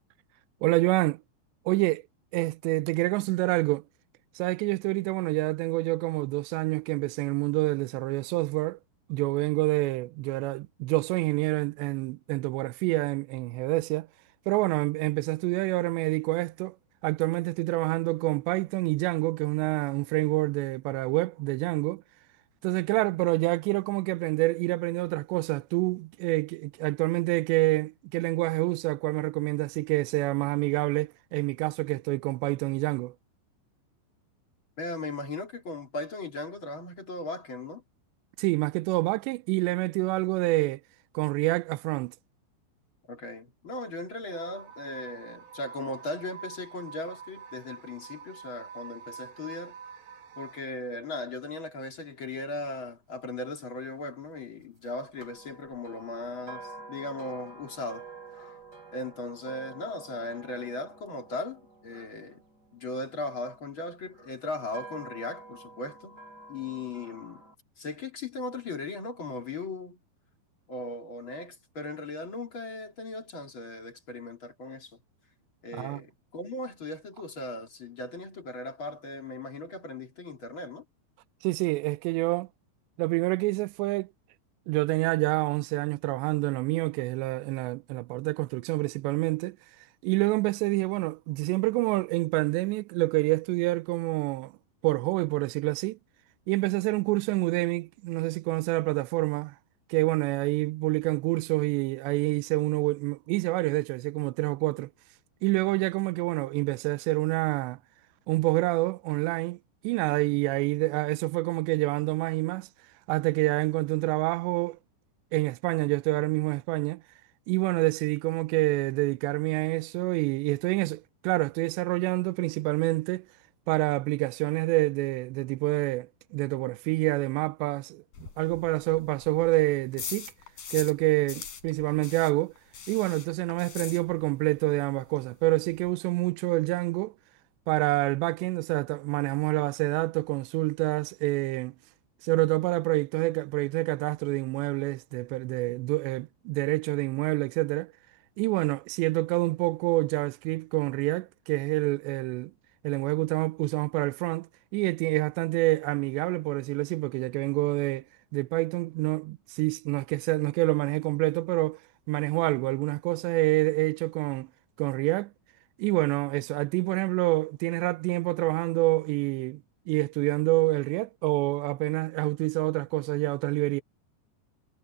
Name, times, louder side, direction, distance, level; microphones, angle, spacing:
voice 1, 0.6-1.2 1.7-2.0 2.3-3.8 4.4-8.8 9.1-14.1 14.5-16.8 17.0-22.0 22.6-33.1 38.4-40.8 41.1-42.1 75.8-76.0 81.4-82.5 83.0-84.1 84.7-89.6 90.0-94.5 94.8-96.0 96.5-99.6 99.9-104.9 105.4-107.8 108.3-109.6 109.8-112.7 113.1-114.8 115.3-117.0 117.5-123.3 123.7-128.0 128.4-130.3 130.7-132.5 132.9-137.1 137.7-141.8 142.2-147.9 148.4-152.5 152.8-158.0 158.3-161.8 162.1-164.5 164.8-165.3 165.8-173.8, right 21 dB, 85° right, 2.8 m, -27 dB
voice 2, 34.8-37.8 43.1-49.8 50.4-58.0 58.4-58.5 58.9-62.4 62.7-66.2 66.5-67.4 67.8-70.0 70.7-75.0 75.6-80.8, left 2 dB, 30° left, 2.9 m, -37 dB
sound 1, 44.3-50.6, right 6 dB, 60° right, 3.3 m, -46 dB
sound 2, 55.2-63.3 64.1-67.5, right 3 dB, 20° right, 5.0 m, -48 dB
sound 3, 128.1-131.0 131.3-134.5 134.7-134.8 135.2-135.3 135.4-135.9, left 6 dB, 50° left, 5.1 m, -41 dB
omnidirectional pair, 5.1 m